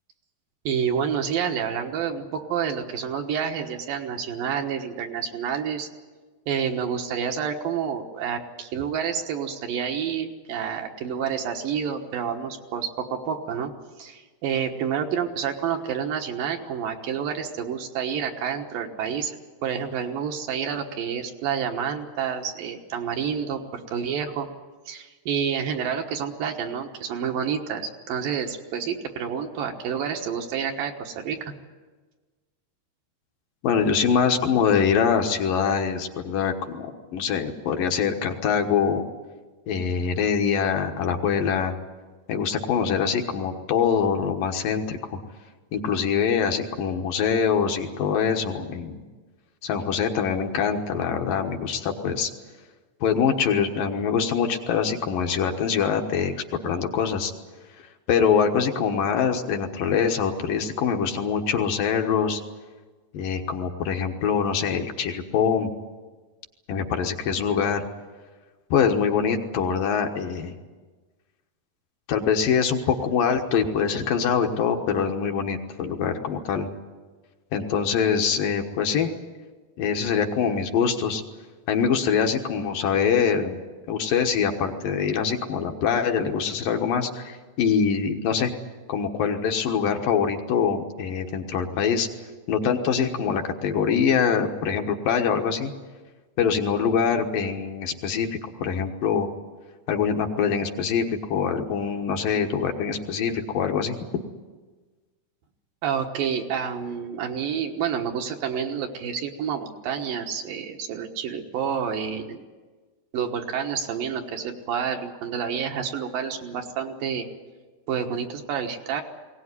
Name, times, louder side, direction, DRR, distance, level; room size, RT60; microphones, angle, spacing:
voice 1, 0.6-5.9 6.5-13.7 14.0-19.3 19.6-24.5 24.9-31.5 105.8-112.4 113.1-117.3 117.9-119.0, right 7 dB, 65° right, 4 dB, 2.9 m, -29 dB
voice 2, 33.6-39.1 39.7-41.7 42.3-45.2 45.7-49.0 49.6-52.3 53.0-56.3 56.6-57.3 58.1-62.4 63.1-65.7 66.7-67.8 68.7-70.6 72.1-76.7 77.5-79.1 79.8-81.2 81.7-83.6 83.9-88.5 88.9-92.1 92.5-95.7 96.4-99.3 99.9-104.2, left 6 dB, 65° left, 4 dB, 2.8 m, -24 dB
21.0 x 18.5 x 9.7 m, 1.3 s
omnidirectional pair, 4.6 m